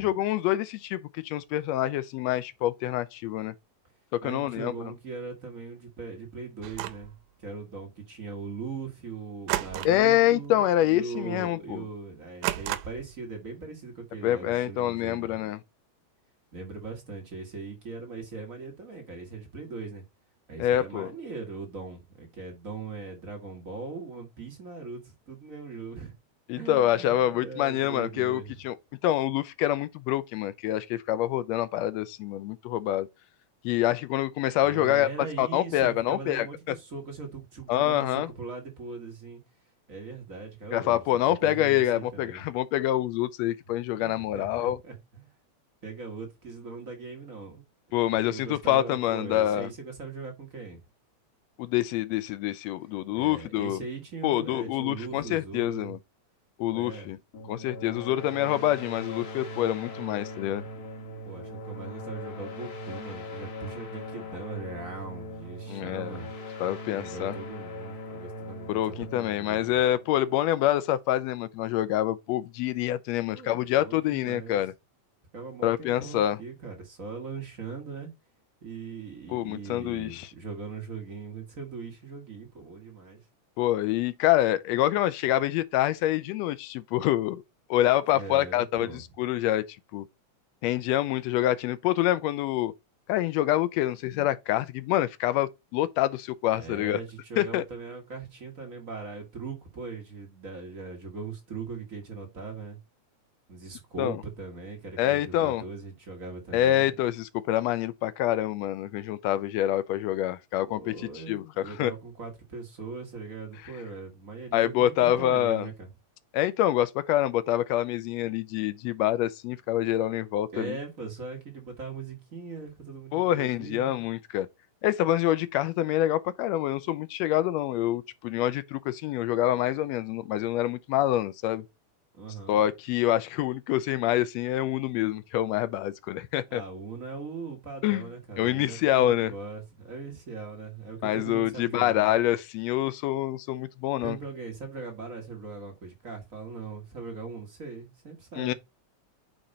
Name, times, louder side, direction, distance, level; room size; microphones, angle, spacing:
voice 1, 0.0-3.5 4.2-4.7 9.8-11.8 14.2-15.6 20.6-21.1 26.5-28.8 29.0-33.1 33.6-35.1 35.4-36.5 37.7-38.3 40.7-44.8 47.9-49.7 51.6-53.8 54.2-56.0 56.6-57.2 57.5-60.6 65.7-66.2 66.6-67.4 68.7-74.7 75.6-76.4 79.3-80.3 83.6-87.4 87.7-89.6 89.9-90.0 90.6-92.7 93.1-97.0 97.4-97.6 104.0-104.2 105.0-105.6 106.5-111.9 114.5-115.7 116.3-120.8 123.1-124.5 124.8-131.6 132.5-136.6 137.8-138.0 138.4-139.3 141.0-144.2 148.4-148.5, left 13 dB, 80° left, 1.6 m, -26 dB
voice 2, 4.2-7.2 7.4-15.4 16.5-20.0 20.5-26.1 26.5-28.6 34.6-39.4 39.9-42.4 43.9-45.3 45.8-48.0 48.3-50.8 53.1-55.9 56.7-57.1 61.2-66.3 66.9-69.8 73.3-74.6 75.3-78.1 78.6-83.2 88.1-89.0 96.6-102.8 103.5-106.9 110.7-115.9 120.5-123.9 132.1-132.6 136.5-142.1 144.0-148.5, right 4 dB, 35° right, 1.7 m, -40 dB
sound 1, 6.6-7.1 9.5-10.1 10.4-10.8 11.2-11.3 12.4-13.2, right 14 dB, 90° right, 2.0 m, -32 dB
sound 2, 57.3-70.7, left 1 dB, 45° left, 1.3 m, -40 dB
8.9 x 3.1 x 4.1 m
omnidirectional pair, 3.3 m